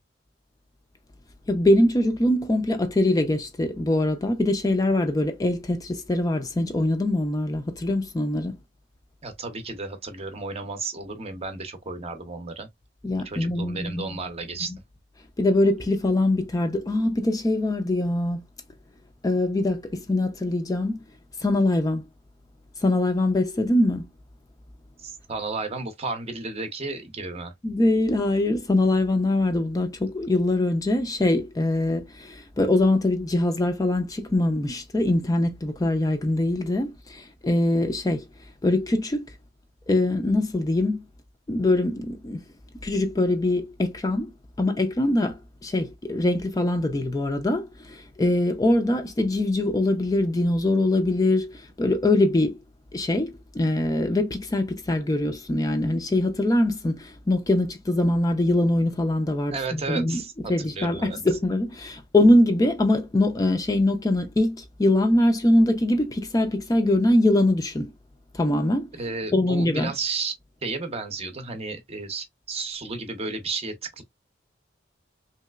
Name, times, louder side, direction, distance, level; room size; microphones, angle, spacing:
voice 1, 1.5-8.6 13.0-14.1 15.4-18.4 19.2-21.0 21.4-22.0 22.8-24.1 27.6-38.2 38.6-39.3 39.9-41.0 41.5-42.4 42.8-52.6 52.9-60.2 60.5-67.9 68.3-68.9 69.3-69.9, left 1 dB, 20° left, 0.4 m, -23 dB
voice 2, 9.2-12.7 13.2-14.7 25.0-27.5 59.5-61.2 69.0-70.3 70.6-74.0, right 3 dB, 35° right, 0.6 m, -33 dB
3.1 x 2.9 x 2.2 m
head